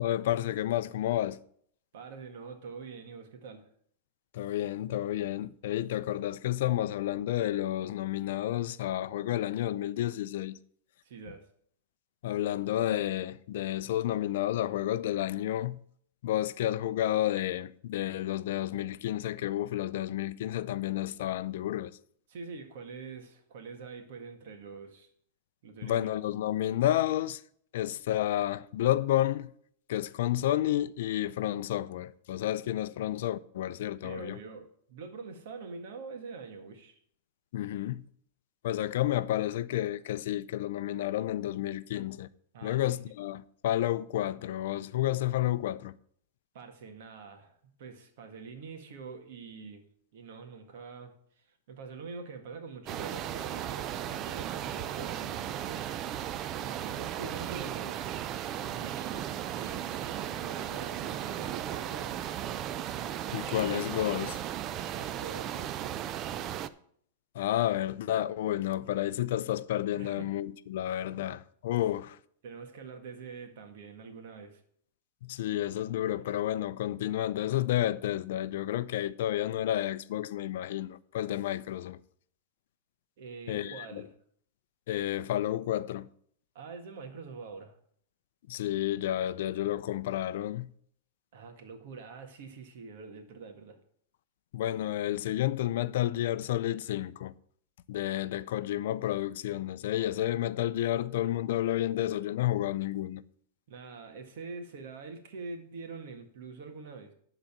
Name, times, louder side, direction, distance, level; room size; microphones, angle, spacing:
voice 1, 0.0-1.4 4.3-10.6 12.2-15.8 16.2-21.9 25.8-27.4 27.7-29.5 29.9-34.4 37.5-38.0 38.6-42.3 42.6-45.9 63.3-64.4 67.3-72.2 75.2-82.0 83.5-84.0 84.9-86.1 88.5-90.7 94.5-97.3 97.9-103.2, left 13 dB, 70° left, 0.5 m, -31 dB
voice 2, 1.9-3.7 11.0-11.5 22.3-25.1 25.6-26.2 34.0-37.0 42.5-43.0 46.5-49.9 50.1-58.0 58.6-59.3 59.5-62.6 64.9-66.0 70.0-70.3 71.1-71.4 72.4-74.6 83.2-84.1 86.6-87.7 91.3-93.8 103.7-107.1, right 4 dB, 65° right, 1.8 m, -45 dB
sound 1, 52.9-66.7, right 11 dB, 30° right, 0.4 m, -36 dB
11.5 x 4.0 x 7.3 m
supercardioid pair, 145°, 0 cm